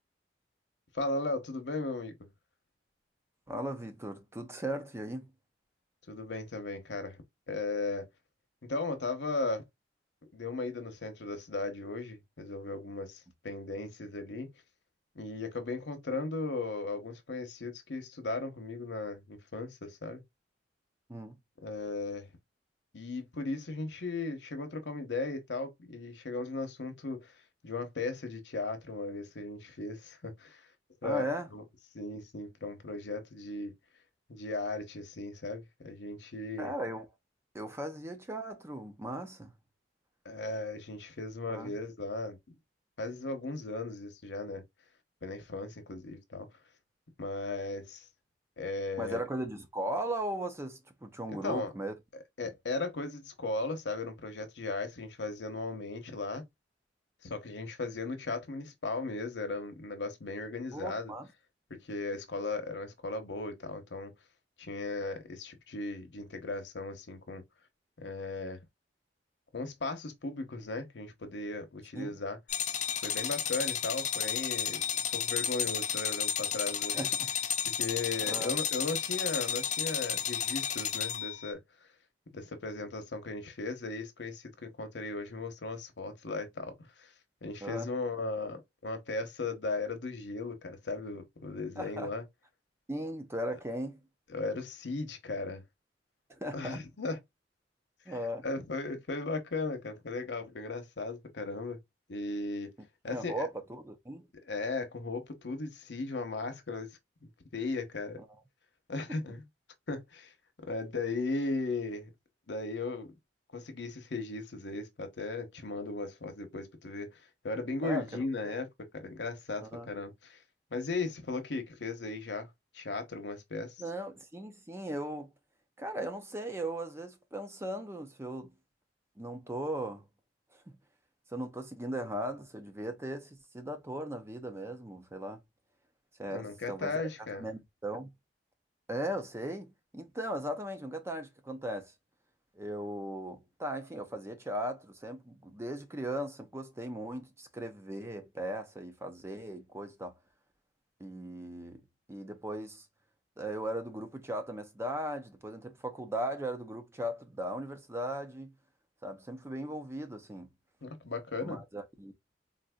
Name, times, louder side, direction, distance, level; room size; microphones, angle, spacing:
voice 1, 0.9-2.1 6.1-7.2 7.5-8.1 8.6-9.6 10.3-14.5 15.1-20.2 21.6-22.3 22.9-27.3 27.6-30.6 31.0-31.6 31.9-33.7 34.3-36.7 40.2-42.4 43.0-44.6 45.2-46.5 47.2-48.0 48.6-49.2 51.3-51.7 52.4-56.5 57.2-61.1 61.7-64.1 64.6-67.4 68.0-68.6 69.5-72.4 73.0-74.8 75.1-77.1 77.6-81.6 82.3-87.1 87.4-92.2 94.3-95.6 96.5-97.2 98.1-98.2 98.4-101.8 102.1-102.7 103.0-103.5 104.5-106.9 107.2-108.2 108.9-109.4 109.9-110.3 110.6-112.1 112.5-113.1 113.5-117.2 117.4-118.7 118.9-120.4 120.7-122.5 122.7-123.8 136.3-137.5 160.8-161.6, left 3 dB, 75° left, 0.9 m, -36 dB
voice 2, 3.5-5.3 21.1-21.4 31.0-31.5 36.6-37.1 37.5-39.5 41.5-41.7 49.0-51.9 60.7-61.3 72.0-72.2 76.9-77.2 78.2-78.5 87.6-87.9 91.8-92.1 92.9-94.0 96.3-96.8 98.1-98.5 103.1-104.3 117.8-118.6 119.6-119.9 123.8-125.3 125.8-128.5 129.2-130.1 131.3-135.4 136.2-136.9 137.4-138.1 138.9-141.9 142.5-150.1 151.0-151.8 152.1-152.9 153.4-158.5 159.0-160.5 161.4-162.1, right 1 dB, 15° right, 0.6 m, -38 dB
sound 1, 72.5-81.5, left 8 dB, 40° left, 0.4 m, -32 dB
3.9 x 2.6 x 2.3 m
head